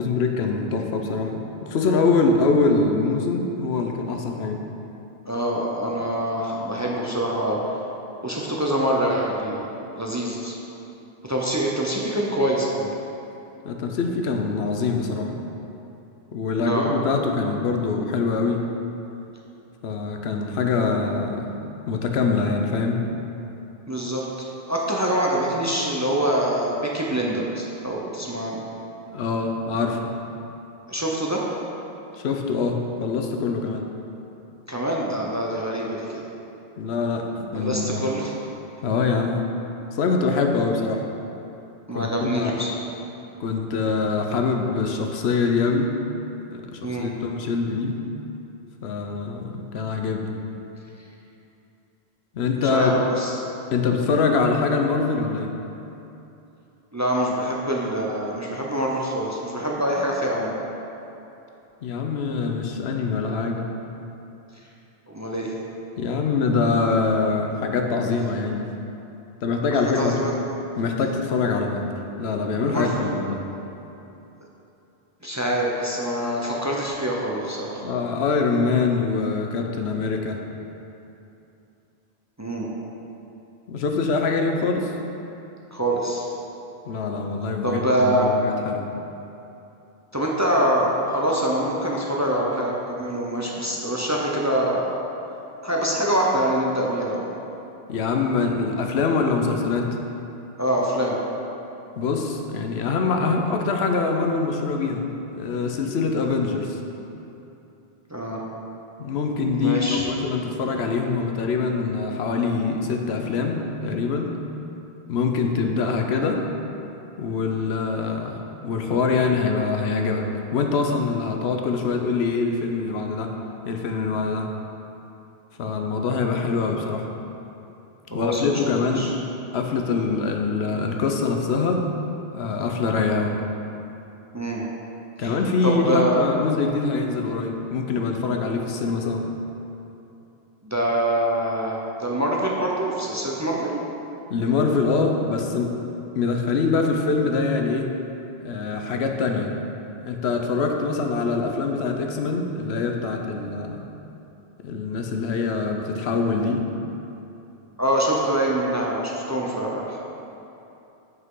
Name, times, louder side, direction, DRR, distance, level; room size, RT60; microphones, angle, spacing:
voice 1, 0.0-4.6 13.6-15.3 16.3-18.6 19.8-21.5 21.9-23.0 29.1-30.0 32.2-33.8 36.8-38.0 38.8-39.4 39.9-41.0 41.9-42.6 43.4-45.9 46.5-48.0 48.8-50.3 52.3-53.0 53.7-55.5 61.8-63.6 66.0-68.7 69.4-70.3 70.8-71.9 72.2-73.4 77.8-80.4 83.7-84.9 86.9-88.8 97.9-100.0 102.0-105.1 105.3-106.8 109.0-114.4 115.1-116.4 117.2-118.4 118.6-123.3 123.6-124.5 125.6-127.1 128.1-129.1 129.5-131.8 132.3-133.4 135.2-139.2 144.3-145.7 146.2-147.9 148.4-149.5 150.0-153.8 154.6-156.6, left 4 dB, 85° left, 3 dB, 1.0 m, -24 dB
voice 2, 5.3-7.6 8.2-9.7 10.0-10.5 11.2-12.9 16.6-16.9 23.9-24.3 24.7-28.6 30.9-31.4 34.7-36.2 37.5-38.4 41.9-42.7 46.8-47.1 52.6-53.4 56.9-60.5 65.1-65.5 69.7-70.3 72.7-73.2 75.2-77.8 82.4-82.7 85.7-86.2 87.6-88.3 90.1-94.9 95.6-97.2 100.6-101.2 108.1-108.4 109.5-110.1 128.1-128.5 128.8-129.1 134.3-134.6 135.2-135.3 135.6-136.2 140.6-143.8 157.8-160.0, right 1 dB, 20° right, -3 dB, 0.6 m, -25 dB
8.1 x 5.7 x 3.8 m, 2.9 s
omnidirectional pair, 1.0 m